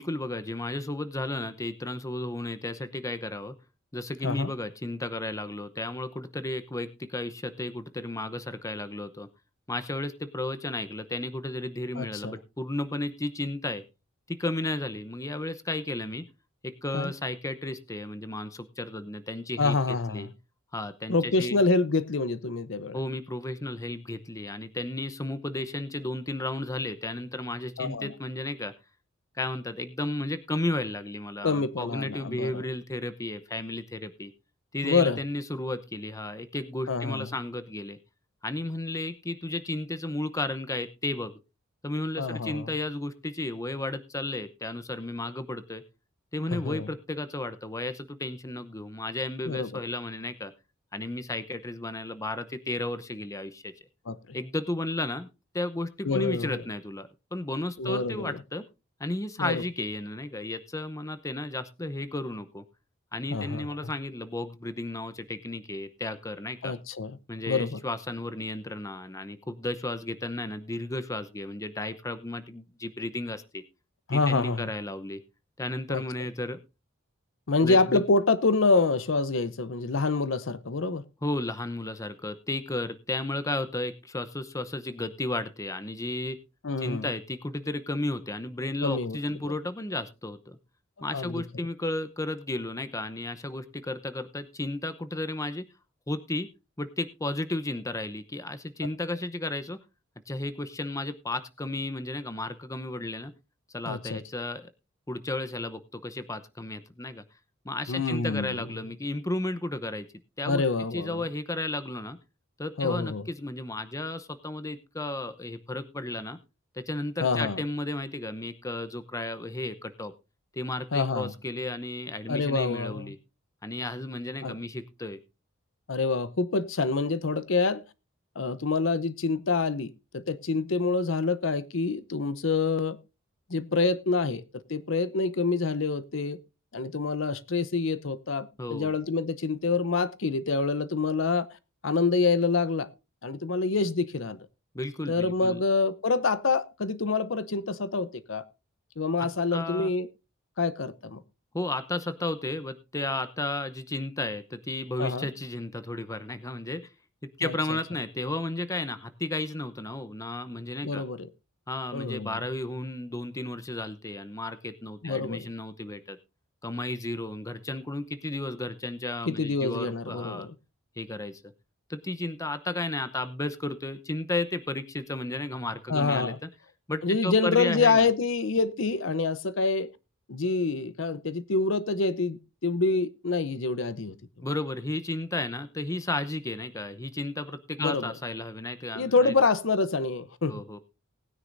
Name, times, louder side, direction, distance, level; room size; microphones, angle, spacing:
voice 1, 0.0-3.5 3.9-9.3 9.7-13.8 14.3-16.3 16.6-19.8 20.1-20.3 20.7-21.6 22.9-28.7 29.4-34.3 34.7-38.0 38.4-41.3 41.8-45.8 46.3-50.5 50.9-53.7 54.3-55.3 55.5-58.6 59.0-62.6 63.1-66.7 67.3-73.6 74.1-75.2 75.6-76.6 77.6-78.0 81.2-86.4 86.8-90.6 91.0-95.6 96.1-96.5 96.8-99.8 100.3-103.3 103.7-104.7 105.1-107.2 107.6-110.1 110.4-110.6 110.9-112.2 112.6-116.4 116.7-120.1 120.5-123.2 123.6-125.2 138.6-139.0 144.7-145.6 149.2-149.9 151.5-156.9 157.4-161.0 161.7-166.2 166.6-170.5 171.0-171.4 171.9-176.5 176.9-178.0 184.4-189.3 190.5-190.8, left 2 dB, 15° left, 0.8 m, -33 dB
voice 2, 12.0-12.3 16.9-17.1 19.6-20.3 21.1-23.0 27.8-28.1 31.4-32.6 34.8-35.2 36.9-37.3 42.2-42.7 46.5-46.9 49.5-49.7 54.1-54.2 56.0-56.6 57.8-58.4 59.4-59.6 63.3-63.9 66.6-67.2 67.5-67.8 74.1-74.7 75.9-76.0 77.5-81.0 86.6-87.1 88.8-89.2 91.1-91.4 103.9-104.2 107.9-108.6 110.5-111.2 112.8-113.2 117.2-117.6 120.9-121.3 122.3-123.1 124.4-124.5 125.9-127.8 128.4-133.0 133.5-134.4 134.7-136.4 136.7-141.5 141.8-142.9 143.2-144.4 145.1-148.4 149.0-150.1 150.6-151.2 155.0-155.3 157.4-157.5 160.8-161.3 161.9-162.4 165.0-165.5 169.3-170.5 175.9-176.4 177.0-179.9 180.3-184.1 187.8-188.1 188.9-190.6, left 4 dB, 70° left, 0.8 m, -26 dB
19.5 x 9.7 x 2.6 m
head